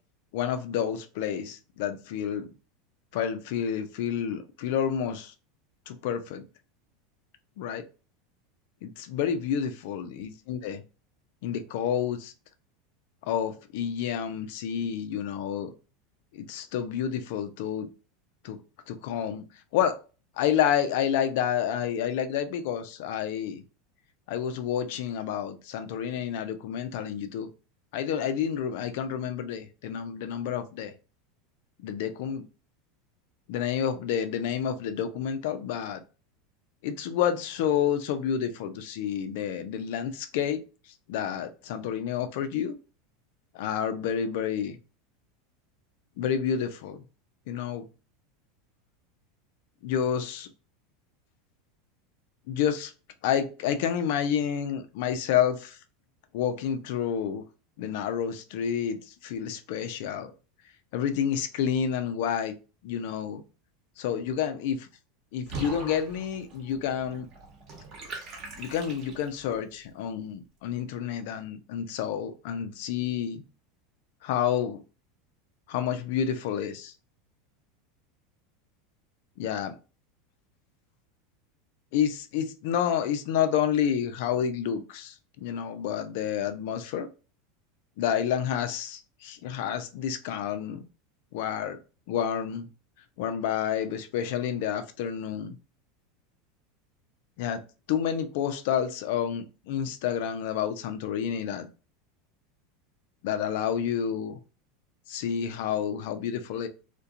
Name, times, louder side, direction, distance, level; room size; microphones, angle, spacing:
voice 1, 0.3-2.5 3.1-5.3 5.9-6.4 7.6-7.8 8.8-10.8 11.4-12.3 13.2-15.7 16.3-17.9 18.4-18.6 18.9-19.4 19.7-20.0 20.4-23.6 24.3-27.5 27.9-30.9 31.8-32.5 33.5-36.0 36.8-40.6 41.1-42.8 43.5-44.8 46.2-47.0 47.5-47.9 49.8-50.5 52.5-52.9 53.2-55.8 56.3-57.4 57.8-60.3 60.9-62.5 62.8-63.4 64.0-64.9 65.3-67.3 68.6-73.4 74.2-74.8 75.7-76.9 79.4-79.7 81.9-87.1 88.0-90.8 91.3-91.8 92.1-92.7 93.2-95.6 97.4-97.6 97.9-101.7 103.2-104.4 105.1-106.7, left 8 dB, 65° left, 0.4 m, -29 dB
Water / Bathtub (filling or washing), 65.5-69.5, right 4 dB, 45° right, 1.0 m, -41 dB
2.3 x 2.2 x 2.6 m
hypercardioid pair, 90°, 0 cm